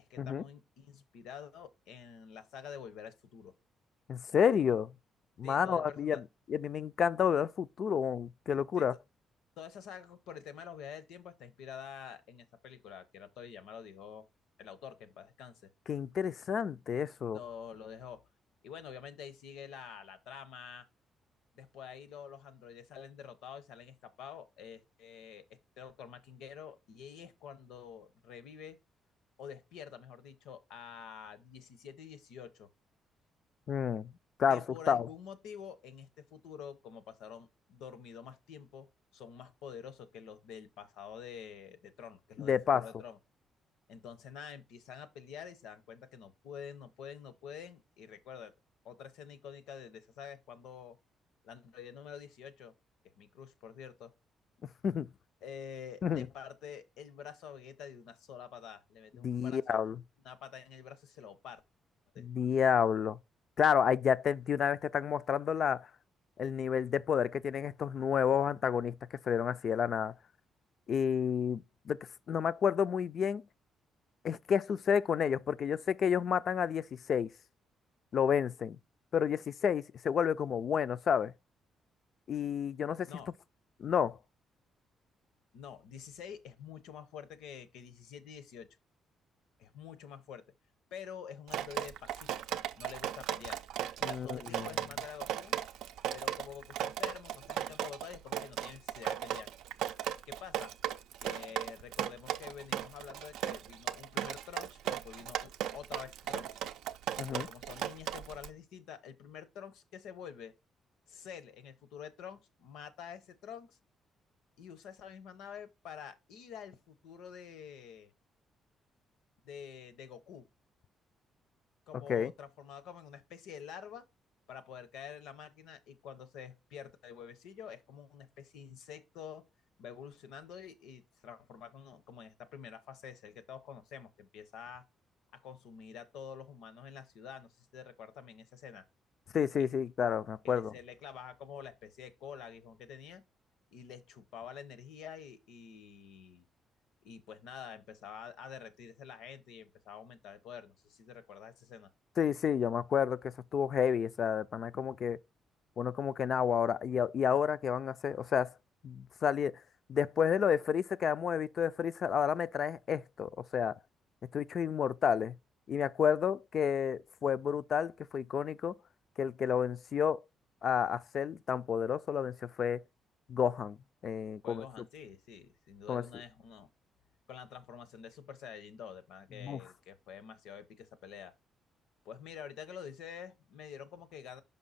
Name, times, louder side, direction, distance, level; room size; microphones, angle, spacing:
voice 1, 0.0-3.6 5.4-6.2 8.8-8.9 9.6-14.3 14.6-15.7 17.3-18.2 18.6-20.9 21.5-28.8 29.4-32.7 34.5-38.9 39.1-43.2 43.9-48.5 48.8-51.0 51.4-52.7 53.0-54.1 55.4-60.0 60.2-61.6 62.1-62.2 83.1-83.3 85.5-88.7 89.6-90.4 90.9-93.6 94.1-95.6 96.1-99.5 100.3-100.7 101.2-106.6 107.3-110.5 111.1-113.8 114.6-118.1 119.4-120.5 121.9-124.1 124.5-129.5 129.8-134.8 135.3-138.8 139.6-139.7 140.4-143.2 143.7-146.5 147.0-151.9 174.4-176.7 177.3-181.3 182.0-184.4, left 8 dB, 90° left, 0.8 m, -48 dB
voice 2, 4.1-4.9 5.4-8.9 15.9-17.4 33.7-34.1 34.4-34.6 34.9-35.1 42.4-42.9 54.8-55.1 56.0-56.3 59.2-60.0 62.2-63.2 63.6-65.9 66.4-70.1 70.9-72.0 72.3-73.4 74.2-77.3 78.1-78.8 79.1-81.3 82.3-83.1 83.8-84.2 94.0-94.7 107.2-107.5 122.1-122.3 139.3-140.7 152.2-155.2 155.8-158.5 158.8-159.5 159.9-163.7 164.3-165.3 165.7-168.8 169.2-170.2 170.6-172.8 173.3-173.8 174.0-174.6 175.9-176.0 179.4-179.6, left 8 dB, 60° left, 0.3 m, -30 dB
Drip, 91.5-108.5, right 11 dB, 90° right, 0.4 m, -37 dB
5.5 x 5.3 x 4.0 m
cardioid pair, 90°, 0 cm